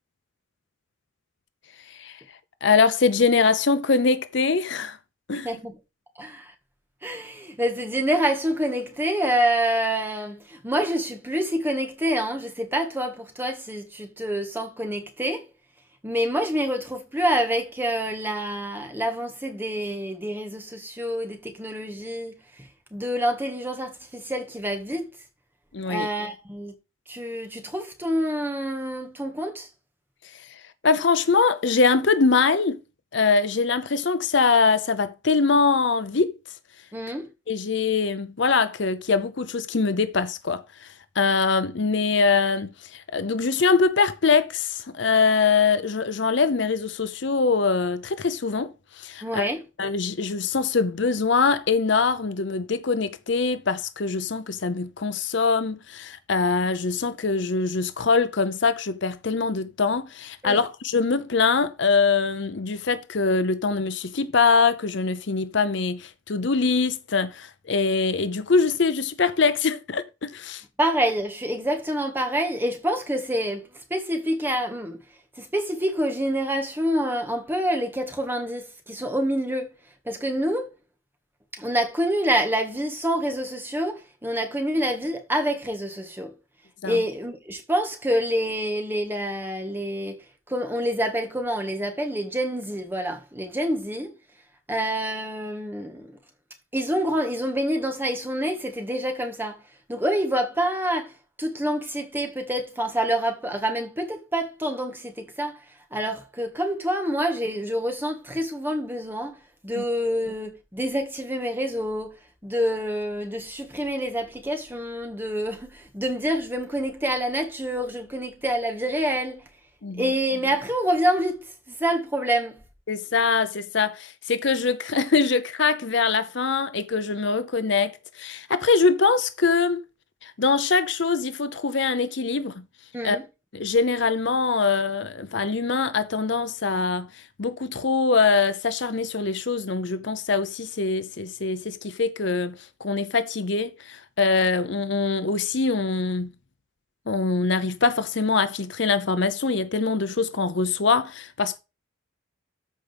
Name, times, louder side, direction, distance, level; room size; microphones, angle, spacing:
voice 1, 2.6-5.0 5.3-5.5 25.7-26.1 30.8-32.8 33.1-36.3 37.5-40.9 41.2-49.5 49.8-70.6 86.8-87.0 109.8-109.9 119.8-120.1 122.9-129.8 130.2-132.6 133.0-133.2 133.5-137.1 137.4-146.3 147.1-151.6, left 4 dB, 55° left, 0.6 m, -23 dB
voice 2, 5.4-5.8 6.2-6.5 7.0-15.4 16.0-22.4 22.9-25.1 25.9-26.7 27.1-29.7 36.9-37.3 49.2-49.6 60.4-60.6 70.8-75.0 75.4-79.7 80.0-80.7 81.5-86.3 86.8-90.2 90.5-94.1 94.7-96.1 96.7-99.6 99.9-101.1 101.4-105.6 105.9-109.4 109.6-112.2 112.4-119.5 120.0-121.4 121.7-122.6 132.9-133.2, equal, 10° right, 1.7 m, -27 dB
13.5 x 5.0 x 3.5 m
head